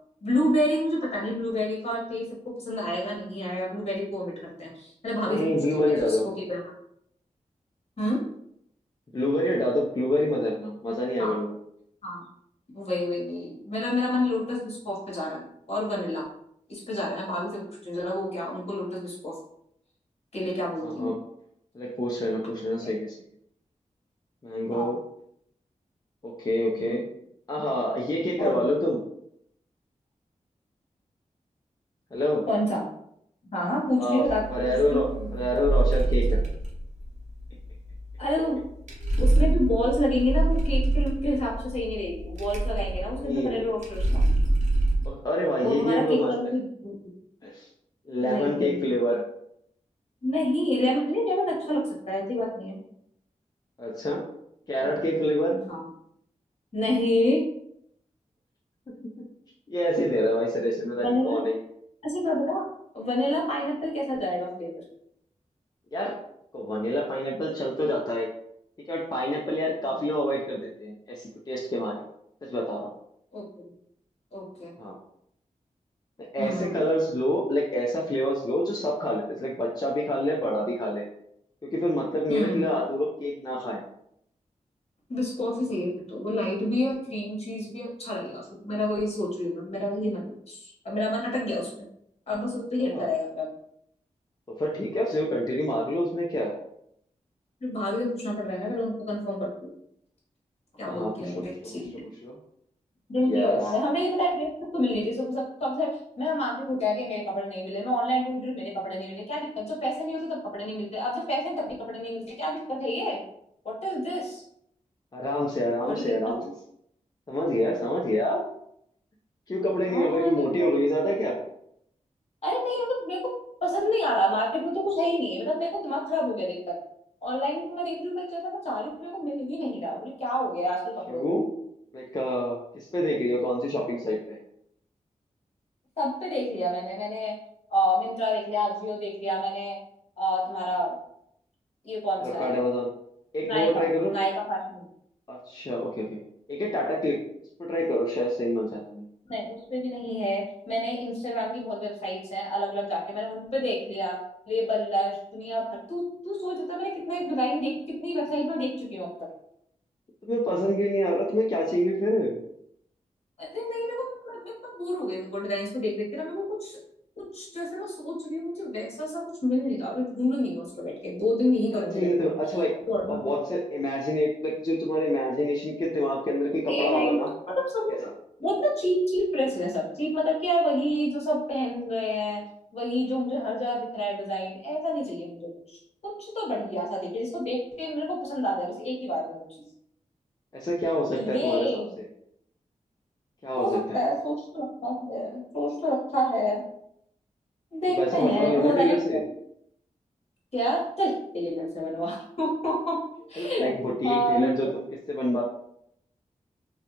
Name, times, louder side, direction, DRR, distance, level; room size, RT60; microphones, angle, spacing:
voice 1, 0.2-5.5 5.7-6.2 6.5-6.6 8.0-8.2 11.2-11.4 12.0-12.2 12.7-16.3 16.7-19.4 20.3-21.1 22.8-22.9 24.7-25.0 26.7-27.0 28.4-28.6 32.5-32.8 33.5-35.3 38.2-38.6 39.2-44.2 45.6-47.0 48.2-48.9 50.2-52.8 54.8-54.9 55.5-55.8 56.7-57.4 61.0-61.4 62.0-62.6 62.9-64.8 69.8-69.9 73.3-73.4 74.3-74.7 76.4-76.8 82.3-82.6 85.1-91.7 92.3-93.5 97.6-99.7 100.8-101.9 103.1-105.9 106.2-113.2 113.6-114.4 115.8-116.3 119.9-120.8 122.4-123.3 123.6-126.8 127.2-131.4 136.0-137.3 137.7-139.8 140.2-140.9 141.8-142.7 143.4-144.9 149.3-154.2 154.5-159.1 163.4-166.8 167.2-172.3 172.9-173.2 176.7-177.2 177.6-178.1 178.4-182.4 182.7-189.5 191.1-191.8 193.6-196.6 197.7-199.2 200.5-203.0 203.3-203.7 204.0-204.5, left 1 dB, 55° left, -4 dB, 1.1 m, -29 dB
voice 2, 5.3-6.2 9.1-11.5 20.8-21.2 21.7-23.2 24.4-25.0 26.2-27.1 27.5-29.0 32.1-32.5 34.0-36.4 38.4-38.5 43.2-43.6 45.0-46.3 47.4-47.7 48.1-49.2 53.8-54.3 54.7-55.6 58.9-59.3 59.7-61.6 65.9-66.2 66.5-68.3 68.9-72.0 72.4-72.9 74.8-75.0 76.2-81.0 81.6-83.8 92.8-93.1 94.5-96.6 100.9-101.3 101.6-101.8 102.2-102.4 103.3-103.6 115.1-116.4 117.3-118.5 119.5-121.4 131.1-131.5 131.9-134.4 142.2-142.9 143.3-144.1 145.3-146.2 146.5-147.3 147.6-149.0 160.3-162.4 171.7-172.8 173.1-177.3 190.5-192.1 193.4-194.0 198.0-199.2 203.4-205.4, equal, 30° left, -3 dB, 0.5 m, -27 dB
sound 1, 34.2-45.1, right 2 dB, 65° right, 0.6 m, -25 dB
2.4 x 2.2 x 2.9 m, 0.72 s
cardioid pair, 60°, 13 cm